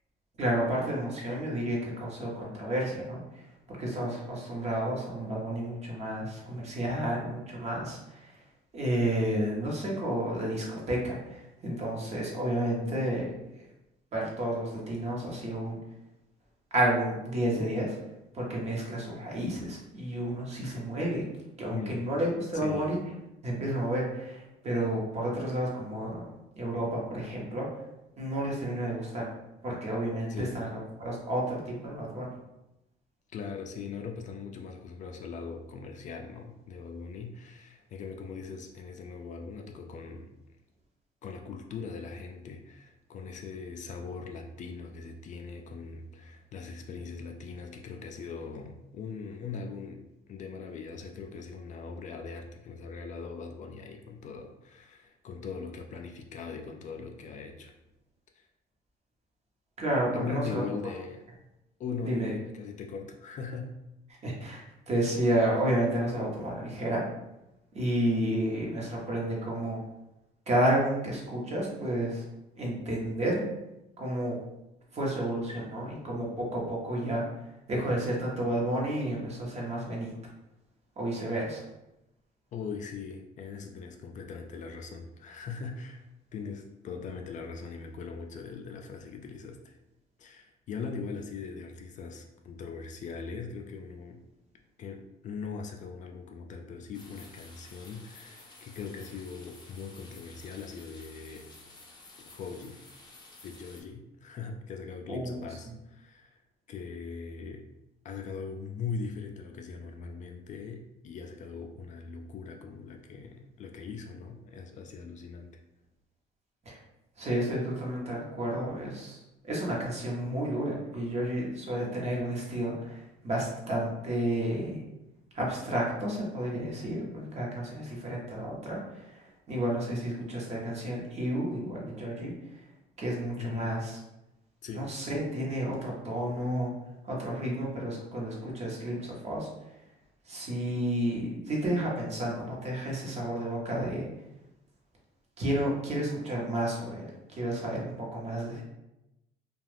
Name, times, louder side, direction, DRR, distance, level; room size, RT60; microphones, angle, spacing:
voice 1, 0.4-8.3 8.7-13.3 14.1-15.8 16.7-18.0 18.3-21.2 21.6-23.0 23.4-26.3 26.6-27.7 28.2-29.3 29.6-30.7 31.0-32.3 59.8-60.6 62.0-62.3 64.2-67.0 67.7-69.8 70.5-72.2 72.6-73.4 74.0-74.4 74.9-77.2 77.7-80.1 81.0-81.6 105.1-105.3 116.7-116.8 117.2-119.2 119.5-124.8 125.3-132.3 133.0-134.0 134.7-136.7 137.0-139.5 140.3-144.1 145.4-148.6, right 1 dB, 40° right, -3 dB, 1.0 m, -31 dB
voice 2, 21.7-22.0 22.5-22.9 30.3-30.6 33.3-40.3 41.2-50.0 50.3-57.7 58.3-58.5 60.1-61.2 61.8-63.8 82.5-89.8 90.2-94.2 94.8-101.5 102.2-102.8 103.4-106.4 106.7-107.7 108.0-115.5 133.4-133.7 134.6-134.9, left 5 dB, 45° left, 3 dB, 0.4 m, -40 dB
sound 1, 96.9-103.8, left 2 dB, 25° left, 0.7 m, -52 dB
2.4 x 2.3 x 3.3 m, 0.92 s
cardioid pair, 110°, 17 cm